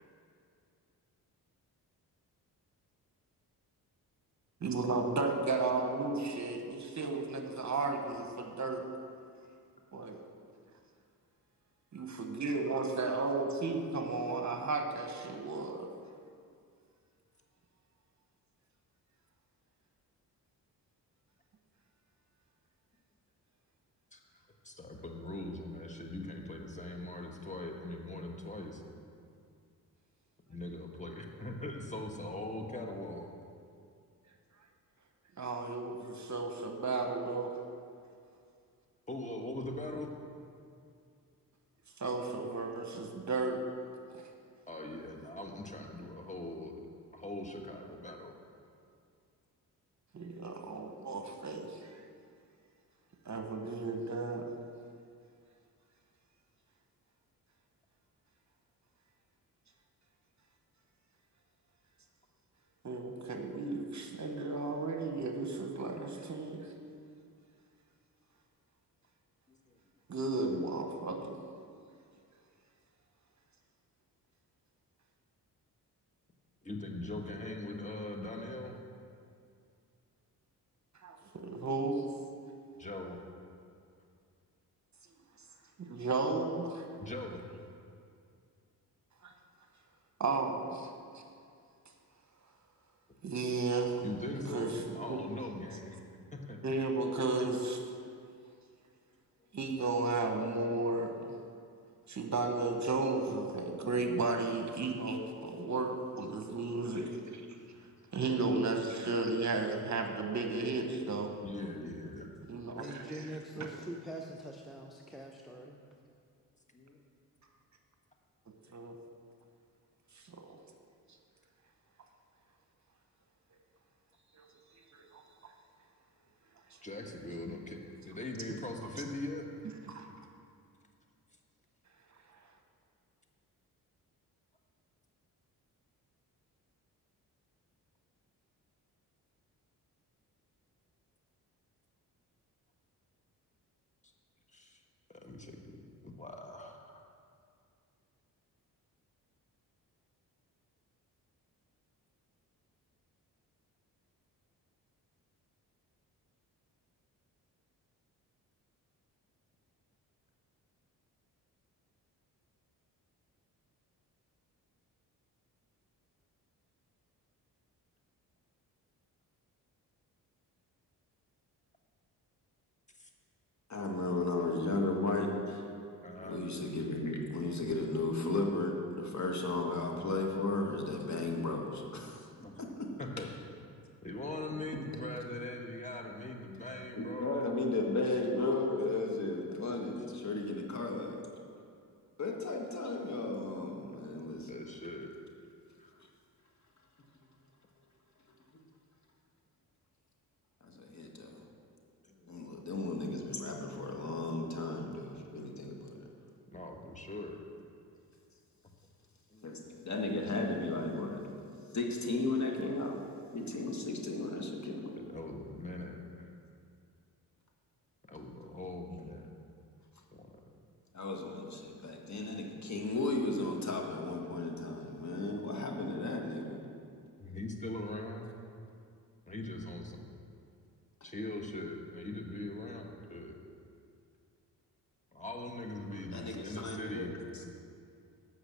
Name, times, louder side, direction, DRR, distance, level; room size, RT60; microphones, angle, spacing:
voice 1, 4.6-8.9 9.9-10.2 11.9-15.9 35.4-37.5 42.0-43.6 44.2-44.3 50.1-52.0 53.2-54.5 62.8-66.7 70.1-71.4 81.0-82.0 85.8-86.9 89.2-89.3 90.2-91.2 93.2-94.0 94.3-95.2 96.6-97.9 99.5-101.3 102.1-107.4 108.1-111.3 112.4-113.2 113.5-113.7 118.7-119.0 120.1-120.6 124.3-124.4 124.9-125.2 126.7-126.8 129.9-130.1, right 3 dB, 40° right, 4 dB, 1.2 m, -34 dB
voice 2, 24.6-28.8 30.5-33.4 39.1-40.1 44.7-46.7 47.1-48.3 69.5-69.6 76.6-78.8 82.8-83.2 87.0-87.4 94.0-96.0 96.3-96.6 107.5-107.7 111.4-112.3 116.7-117.0 126.8-129.5 144.5-144.8 145.1-145.7 146.0-146.9 173.0-173.1 176.0-176.4 182.4-182.6 183.0-183.3 184.0-187.5 194.3-195.1 195.7-195.9 202.1-202.4 206.5-207.4 209.3-209.9 211.4-211.8 215.0-216.3 218.1-219.3 220.1-220.6 221.7-222.0 227.2-228.4 229.3-230.2 231.0-233.4 235.1-237.1 237.4-237.5, left 1 dB, 15° left, 3 dB, 1.4 m, -42 dB
voice 3, 112.7-115.8, right 1 dB, ahead, 0 dB, 0.9 m, -44 dB
voice 4, 173.7-175.6 176.2-182.3 182.6-182.9 186.9-191.2 192.2-194.5 200.6-201.5 202.3-206.1 209.4-211.3 211.7-213.0 213.3-215.0 220.9-226.6 235.8-237.4, left 2 dB, 40° left, 1 dB, 1.6 m, -35 dB
8.0 x 5.9 x 7.5 m, 2.4 s
supercardioid pair, 55°, 42 cm